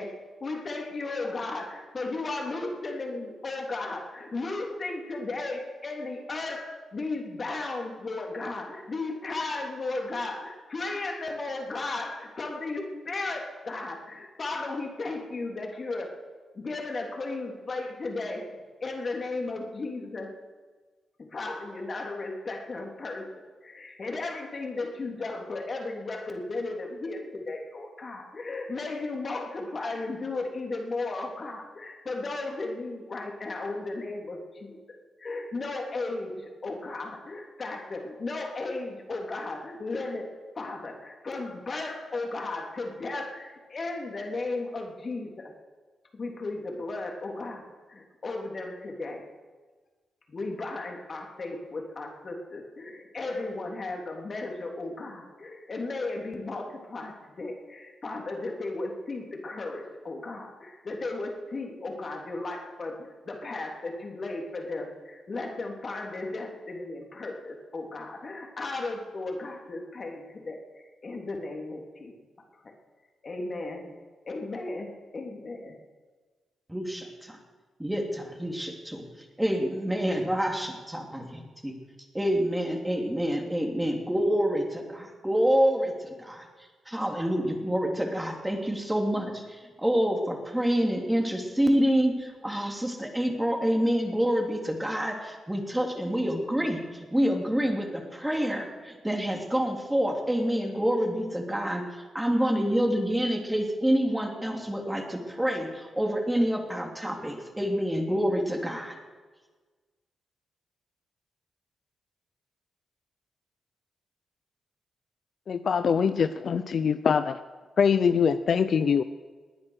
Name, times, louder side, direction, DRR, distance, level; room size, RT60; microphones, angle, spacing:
voice 1, 0.0-16.1 16.6-18.5 18.8-20.3 21.3-23.3 23.6-40.3 40.6-45.5 46.1-49.3 50.3-72.1 72.6-72.7 73.2-73.9 74.3-75.8, left 3 dB, 45° left, 1 dB, 3.4 m, -35 dB
voice 2, 76.7-77.4 77.8-79.0 79.4-81.8 82.1-86.5 86.9-109.0, equal, 10° right, 2 dB, 3.1 m, -27 dB
voice 3, 115.5-117.4 117.8-119.0, left 6 dB, 65° left, 11 dB, 0.5 m, -23 dB
19.5 x 9.6 x 6.6 m, 1.4 s
cardioid pair, 60°, 0 cm